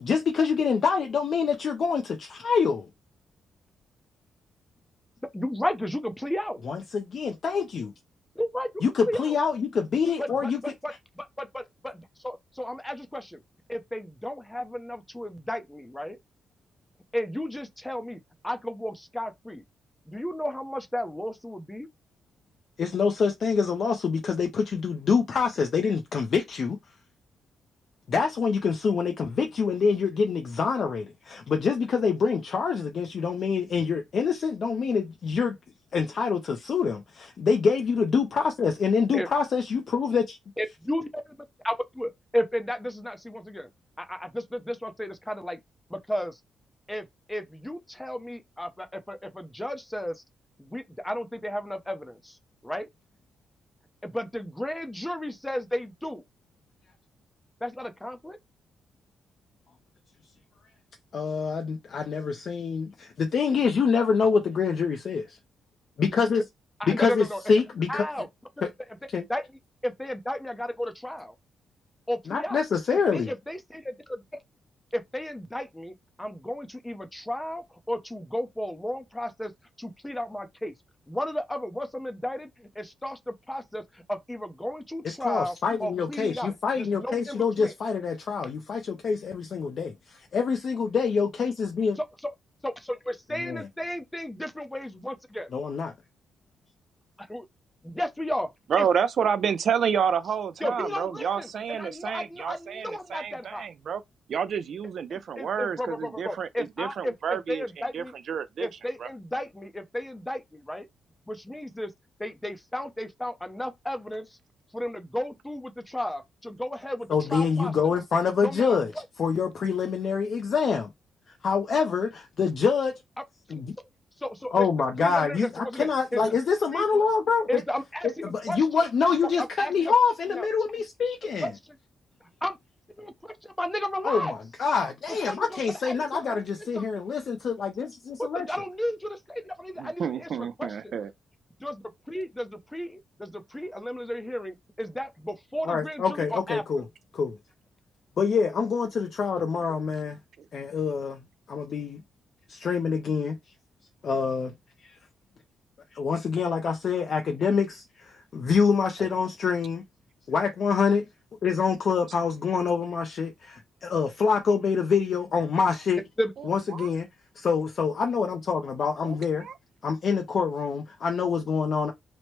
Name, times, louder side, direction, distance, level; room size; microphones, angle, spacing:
voice 1, 0.0-2.9 6.7-7.9 8.8-10.6 22.8-26.8 28.1-35.6 35.9-40.4 61.1-65.4 66.0-66.4 66.9-68.1 69.1-69.2 72.3-73.3 85.0-92.0 93.4-93.7 95.5-95.9 117.1-118.9 119.2-120.9 121.4-123.0 123.5-123.7 124.5-127.6 128.2-131.5 134.0-138.5 145.6-146.8 147.1-147.4 148.2-150.2 150.5-152.0 152.5-153.4 154.0-154.5 154.8-154.9 155.9-159.8 160.3-161.0 161.4-166.0 166.5-167.1 167.4-169.5 169.8-171.9, left 5 dB, 55° left, 0.5 m, -26 dB
voice 2, 5.3-6.6 8.4-9.4 10.2-13.4 13.7-16.2 17.1-19.6 20.1-21.9 39.1-39.3 40.6-43.7 44.0-45.6 45.9-46.4 46.9-50.2 50.6-52.4 52.6-52.9 54.0-56.2 57.6-58.4 66.8-67.4 67.9-68.3 69.3-69.5 69.8-71.3 72.1-72.6 72.9-74.4 74.9-79.5 79.8-80.7 81.1-85.5 85.8-87.7 92.0-92.3 92.6-95.5 97.2-97.4 97.8-98.5 98.8-98.9 100.6-103.7 105.1-108.1 108.6-110.9 111.3-111.9 112.2-114.4 114.7-117.7 118.4-119.0 124.2-124.7 125.0-126.4 126.7-127.0 127.5-128.6 129.4-129.9 130.3-130.5 131.4-131.5 132.4-132.6 133.0-134.3 135.2-136.9 138.2-140.9 141.6-146.6 166.2-166.3, left 1 dB, 10° left, 0.6 m, -33 dB
voice 3, 98.7-104.0 104.3-108.7 109.0-109.1 139.8-141.1 150.4-150.5 166.7-166.9 169.0-169.5, right 7 dB, 60° right, 0.4 m, -29 dB
3.0 x 2.1 x 3.0 m
cardioid pair, 120°, 0 cm